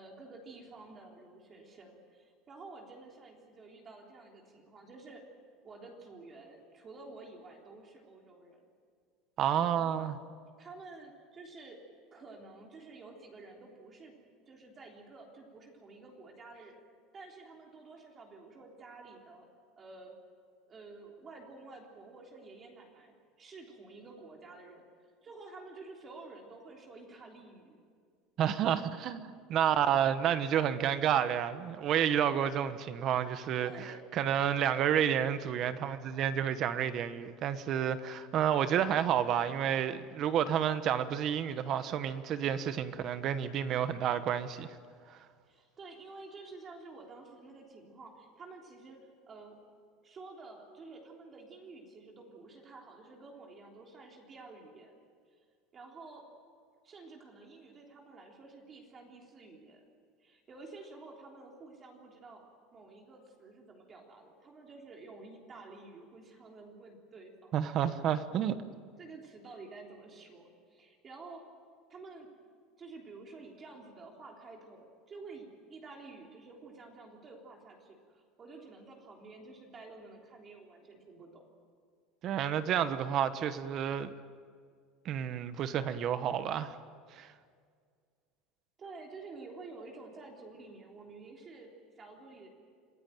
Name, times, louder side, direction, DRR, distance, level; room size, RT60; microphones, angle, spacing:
voice 1, 0.0-5.2 5.6-8.6 9.7-10.1 10.6-11.8 12.1-14.1 14.5-16.8 17.1-19.5 19.8-20.2 20.7-27.8 33.6-34.0 45.5-49.6 50.0-54.9 55.7-56.3 56.8-59.8 60.2-62.4 62.7-67.9 69.0-71.4 71.9-72.3 72.8-81.4 88.8-92.5, right 3 dB, 25° right, 1 dB, 3.5 m, -51 dB
voice 2, 9.4-10.1 28.4-44.7 67.5-68.6 82.2-84.1 85.0-86.7 87.1-87.3, right 9 dB, 40° right, 12 dB, 1.0 m, -30 dB
26.5 x 16.0 x 9.3 m, 2.1 s
cardioid pair, 150°, 0 cm